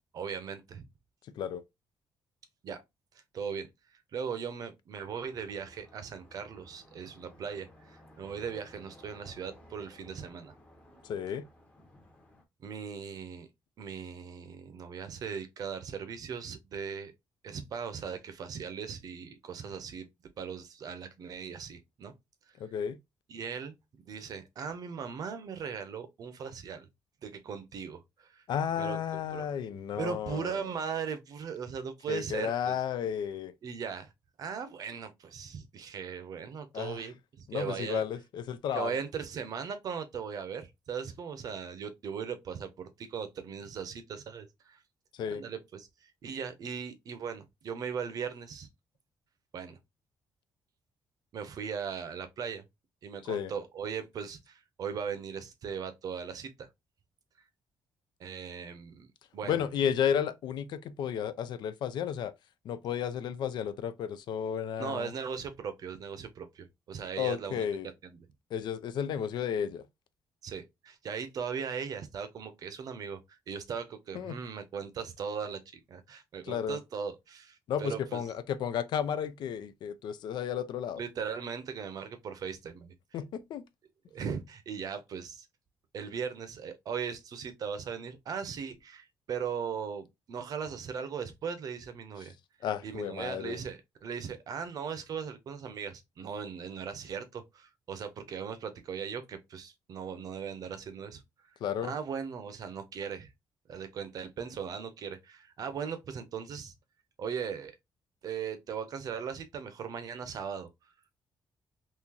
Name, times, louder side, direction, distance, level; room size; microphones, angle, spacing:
voice 1, 0.1-0.8 2.6-2.8 3.3-3.7 4.1-10.5 12.6-13.5 13.8-17.1 17.4-20.1 20.4-22.1 23.3-23.7 24.1-26.9 27.2-28.4 28.8-29.0 29.3-29.4 30.0-32.8 33.6-34.1 34.4-38.0 38.7-44.8 45.3-48.7 49.5-49.8 51.3-52.6 53.0-56.7 58.2-59.1 59.3-59.6 64.8-67.6 68.0-68.2 70.4-75.6 75.9-78.2 81.0-82.9 84.1-85.5 85.9-92.3 92.8-101.2 101.8-103.3 103.7-106.7 107.2-107.7 108.2-110.7, right 6 dB, 50° right, 0.7 m, -38 dB
sound 1, 5.3-12.4, left 1 dB, 15° left, 0.8 m, -57 dB
voice 2, 11.0-11.4 22.6-23.0 28.5-30.6 32.1-33.5 36.7-37.1 37.5-39.0 45.1-45.4 53.2-53.5 59.4-62.3 62.6-65.1 67.2-67.9 68.5-69.9 74.1-74.4 76.4-76.8 77.7-81.0 83.1-83.6 92.6-93.6 101.6-101.9, left 8 dB, 65° left, 0.4 m, -33 dB
3.8 x 2.8 x 2.8 m
cardioid pair, 165°, 8 cm